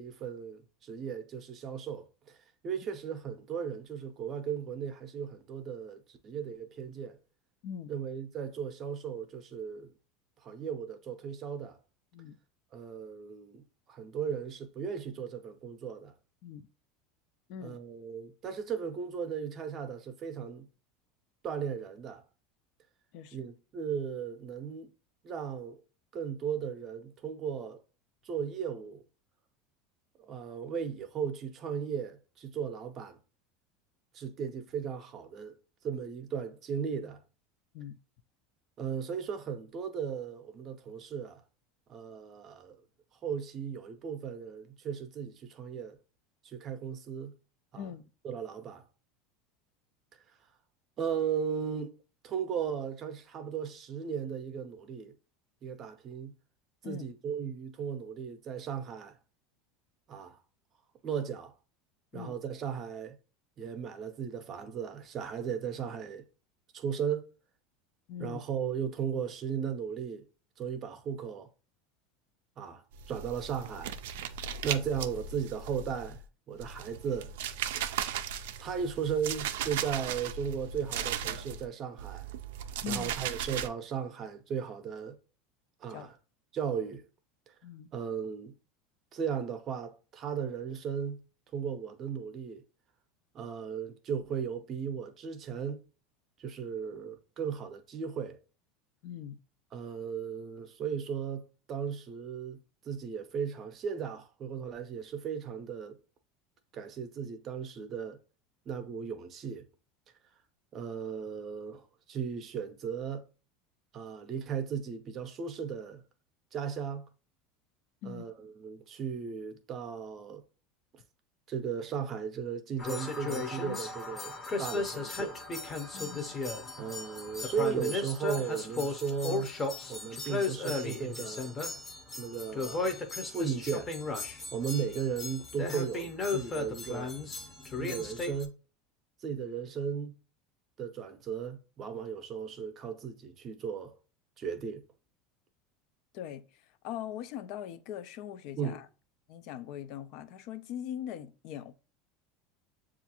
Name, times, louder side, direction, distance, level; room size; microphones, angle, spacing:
voice 1, 0.0-2.4 2.6-7.2 7.9-9.9 10.4-11.8 12.7-16.1 17.6-20.7 21.4-22.2 23.3-24.9 25.2-25.8 26.1-27.8 28.2-29.0 30.2-33.2 34.1-35.6 35.8-37.2 38.8-41.4 41.9-42.8 43.2-46.0 46.4-47.3 47.7-47.9 48.2-48.8 51.0-51.9 52.2-55.1 55.6-56.3 56.8-59.2 60.1-60.4 61.0-61.5 62.1-63.2 63.6-66.2 66.7-67.3 68.2-70.2 70.6-71.5 72.6-73.9 74.2-74.3 74.6-76.2 76.5-77.3 78.6-82.3 82.9-85.2 85.8-86.2 86.5-87.0 87.5-87.6 87.9-88.5 89.1-91.2 91.5-92.6 93.3-95.8 96.4-98.4 99.7-102.6 102.8-106.0 106.7-108.2 108.7-109.6 110.7-113.3 113.9-116.0 116.5-117.1 118.0-120.4 121.5-125.4 126.8-129.5 129.9-131.6 132.2-133.9 134.5-137.2 137.8-138.6 139.2-140.2 140.8-143.9 144.4-144.8 148.6-148.8, right 7 dB, 35° right, 0.6 m, -36 dB
voice 2, 47.8-48.1 56.8-57.1 62.1-62.3 68.1-68.4 82.8-83.1 85.9-86.1 87.6-87.9 99.0-99.4 118.0-118.2 125.9-126.4 146.1-146.5 146.8-148.9 149.3-151.7, left 10 dB, 60° left, 0.3 m, -41 dB
sound 1, 72.9-76.2 76.6-81.7 82.0-83.7, right 9 dB, 85° right, 0.3 m, -37 dB
Prime Minister Grinch, 122.8-138.4, left 3 dB, 20° left, 0.6 m, -35 dB
6.8 x 2.4 x 2.8 m
supercardioid pair, 145°, 0 cm